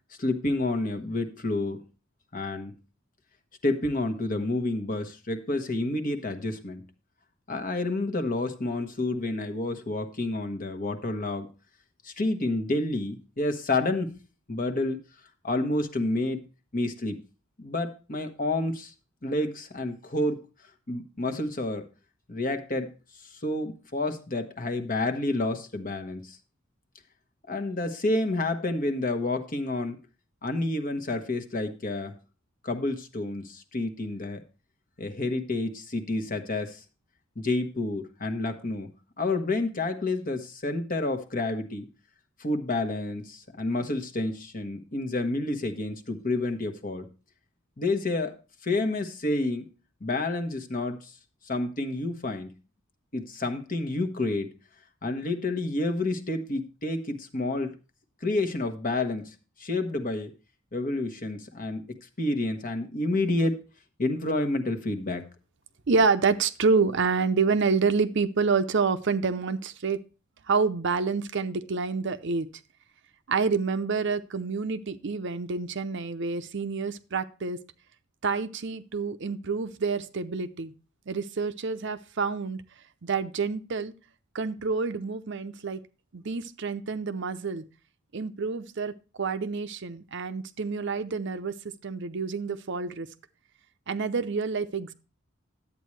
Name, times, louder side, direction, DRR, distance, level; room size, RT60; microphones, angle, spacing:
voice 1, 0.2-1.8 2.3-2.7 3.6-6.8 7.5-11.5 12.0-14.1 14.5-15.0 15.4-16.4 16.7-17.2 17.6-18.9 19.2-20.4 20.9-21.8 22.3-22.9 23.3-26.4 27.5-30.0 30.4-32.2 32.6-34.4 35.0-36.8 37.4-38.9 39.2-41.9 42.4-47.1 47.8-48.3 48.6-49.7 50.0-51.1 51.4-52.5 53.1-54.5 55.0-57.7 58.2-60.3 60.7-63.6 64.0-65.2, left 2 dB, 40° left, 8 dB, 1.1 m, -29 dB
voice 2, 65.9-70.0 70.5-72.5 73.3-77.6 78.2-80.7 81.1-82.6 83.0-83.9 84.3-85.8 86.1-87.6 88.1-88.9 89.2-91.5 91.8-93.1 93.9-94.9, right 4 dB, 55° right, 10 dB, 0.6 m, -28 dB
11.0 x 8.5 x 3.2 m, 0.33 s
head